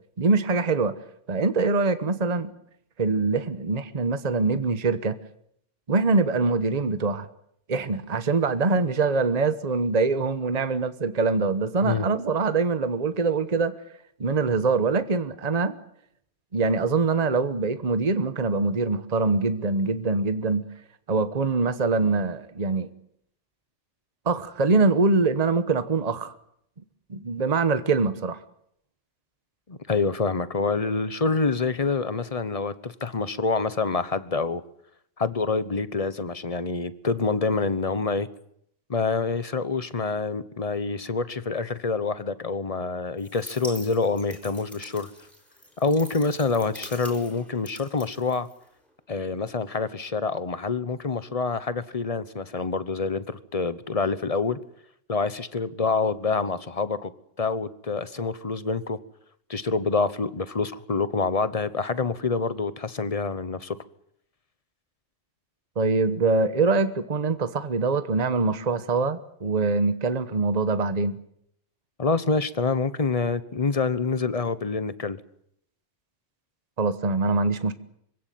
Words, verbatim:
دي مش حاجة حلوة. فأنت إيه رأيك مثلا في اللي إحنا إن إحنا مثلا نبني شركة وإحنا نبقى المديرين بتوعها، إحنا عشان بعدها نشغل ناس ونضايقهم ونعمل نفس الكلام دوت. بس أنا أنا مم. بصراحة دايما لما بقول كده بقول كده من الهزار، ولكن أنا يعني اظن ان انا لو بقيت مدير ممكن ابقى مدير محترم جدا جدا جدا، او اكون مثلا يعني اخ. خلينا نقول ان انا ممكن اكون اخ بمعنى الكلمة بصراحة. ايوه فاهمك. هو الشغل اللي زي كده بيبقى مثلا لو تفتح مشروع مثلا مع حد او حد قريب ليك، لازم عشان يعني تضمن دايما ان هم ايه ما يسرقوش، ما ما يسيبوكش في الاخر كده لوحدك، او ما يكسلوا ينزلوا او ما يهتموش بالشغل. او ممكن مثلا لو هتشتغلوا ممكن مش شرط مشروع آه، مثلا حاجة في الشارع او محل، ممكن مشروع حاجة فريلانس مثلا برضو زي اللي انت كنت بتقول عليه في الاول. لو عايز تشتري بضاعة وتبيعها مع صحابك وبتاع وتقسموا الفلوس بينكم، تشتروا بضاعة فل- بفلوسكم كلكم مع بعض، هيبقى حاجة مفيدة برضو وتحسن بيها من نفسكم. طيب آه، ايه رأيك تكون انت صاحبي دوت ونعمل مشروع سوا ونتكلم في الموضوع ده بعدين؟ خلاص ماشي تمام، ممكن آه، ننزل ننزل قهوة بالليل نتكلم. خلاص تمام، انا ما عنديش مشكلة.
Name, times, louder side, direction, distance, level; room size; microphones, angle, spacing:
voice 1, 0.2-1.0 1.3-2.5 3.0-5.1 5.9-7.3 7.7-13.7 14.2-15.8 16.5-20.7 21.1-22.9 24.3-26.3 27.1-28.4 65.8-71.2 76.8-77.7, right 3 dB, 35° right, 1.2 m, -24 dB
voice 2, 29.7-34.6 35.2-38.3 38.9-45.1 45.8-48.5 49.1-54.6 55.1-57.1 57.4-59.0 59.5-63.8 72.0-75.2, left 4 dB, 30° left, 1.1 m, -26 dB
sound 1, 43.2-48.9, equal, ahead, 5.5 m, -45 dB
26.0 x 16.5 x 9.3 m
omnidirectional pair, 1.3 m